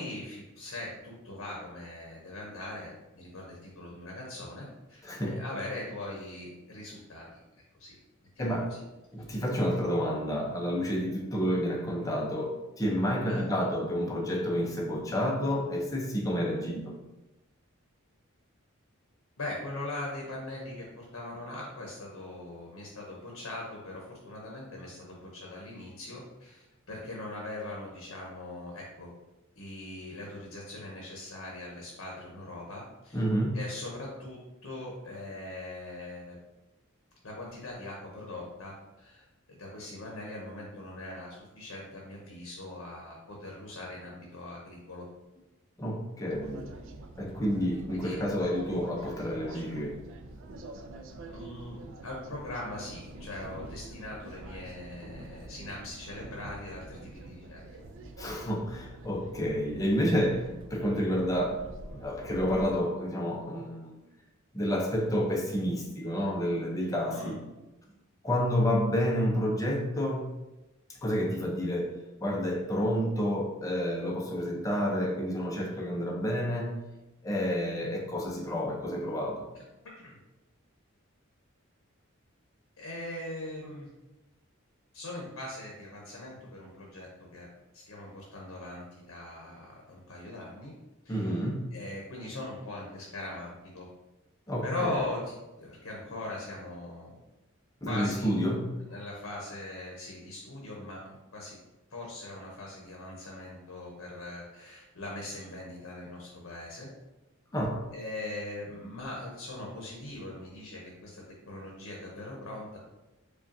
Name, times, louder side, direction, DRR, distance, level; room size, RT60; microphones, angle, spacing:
voice 1, 0.0-7.3 7.8-8.0 8.4-8.8 13.3-13.5 19.4-29.1 29.6-33.2 33.5-36.4 37.2-45.1 47.9-48.2 51.3-57.6 67.1-67.4 79.8-80.2 82.8-83.9 84.9-87.5 87.7-90.7 91.0-91.4 91.7-93.9 94.6-97.2 97.9-98.3 98.9-101.6 101.9-106.9 107.9-112.8, left 2 dB, 80° left, -2 dB, 0.7 m, -41 dB
voice 2, 5.0-5.4 8.4-8.7 9.1-16.9 33.1-33.6 45.8-46.6 47.2-49.9 58.2-61.6 61.9-64.0 64.5-67.4 68.2-70.3 71.0-71.9 72.2-76.7 77.2-79.4 91.1-91.6 94.5-94.9 97.8-98.7 107.5-107.8, equal, 15° left, -1 dB, 0.6 m, -29 dB
sound 1, 46.3-62.8, right 2 dB, 65° right, 0.3 m, -46 dB
5.0 x 2.3 x 2.6 m, 1.0 s
head